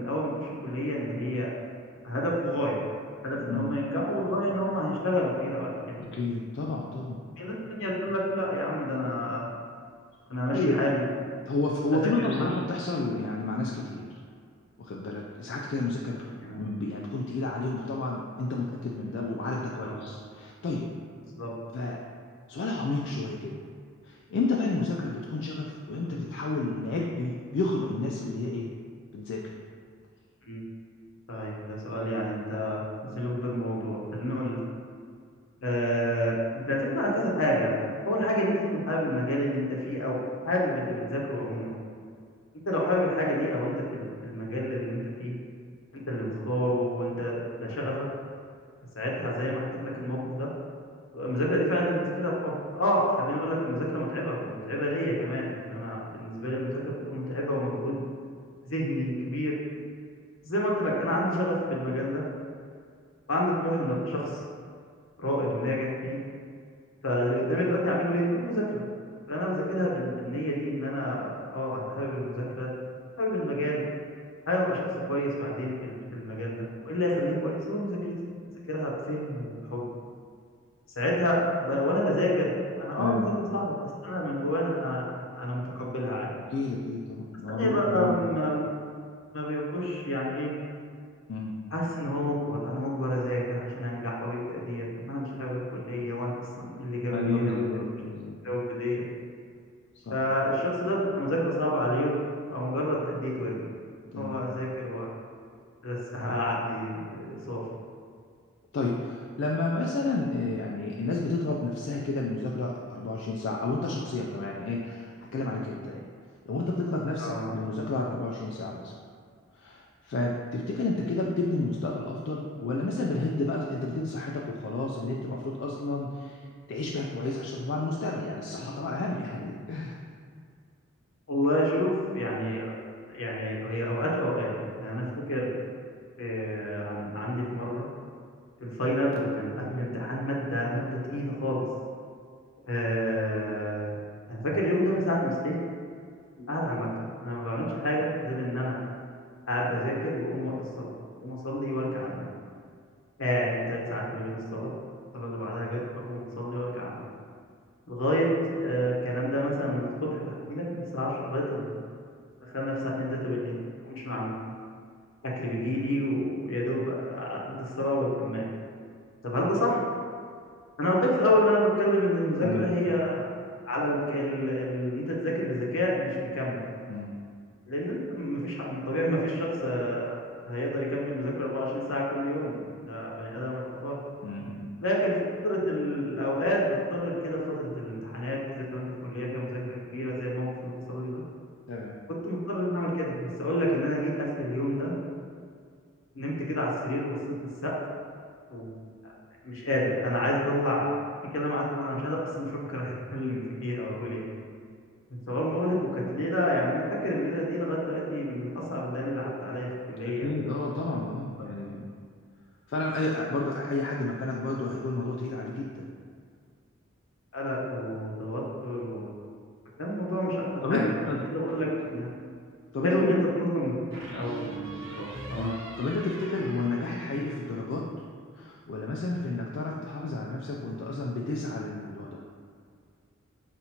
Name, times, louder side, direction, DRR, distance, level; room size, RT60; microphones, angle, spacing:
voice 1, 0.0-1.5 2.0-2.8 3.2-6.0 7.4-9.4 10.3-11.0 12.0-12.5 16.4-16.7 19.8-20.1 21.3-21.5 30.4-30.6 31.3-32.8 33.1-34.6 35.6-37.7 38.0-40.2 40.4-41.7 42.7-45.3 45.9-48.1 48.9-50.5 51.1-58.0 58.6-59.5 60.4-62.2 63.3-64.4 65.2-66.2 67.0-68.8 69.3-72.7 73.2-73.8 74.5-78.1 78.7-79.8 81.0-83.8 84.0-86.3 87.6-88.7 89.3-90.5 91.7-97.6 98.4-99.1 100.1-102.2 102.5-103.6 104.1-105.1 105.8-107.6 117.2-117.5 131.3-132.7 133.1-134.5 134.8-135.5 136.2-137.9 138.6-141.6 142.7-144.0 144.3-145.6 146.5-146.9 147.2-148.8 149.5-150.9 151.2-152.2 153.2-154.7 155.1-157.0 157.9-161.7 162.5-163.5 163.8-164.3 165.2-168.5 169.2-169.8 170.8-173.3 173.6-176.6 177.7-184.0 184.8-191.2 192.1-194.9 196.1-197.8 198.5-198.7 199.4-201.0 201.3-204.2 205.3-210.3 217.3-219.1 219.8-220.9 221.3-222.1 222.8-223.8 224.1-225.5, equal, 80° left, -2 dB, 0.8 m, -29 dB
voice 2, 3.3-3.7 6.0-7.2 10.5-10.8 11.5-14.2 14.8-20.9 21.7-22.0 22.5-23.6 24.0-28.6 29.1-29.5 83.0-83.3 86.5-88.3 91.3-91.5 97.1-98.4 100.0-100.2 104.1-104.5 108.7-116.0 116.5-118.9 119.5-126.4 126.7-130.0 172.4-172.9 176.9-177.1 184.2-184.7 191.7-191.9 210.2-211.9 212.7-215.9 220.6-221.2 222.7-223.0 225.3-227.8 228.3-232.2, left 2 dB, 60° left, -2 dB, 0.3 m, -31 dB
sound 1, 221.2-222.1 223.9-227.7, right 3 dB, 80° right, 0.9 m, -42 dB
5.5 x 2.5 x 2.8 m, 2.1 s
head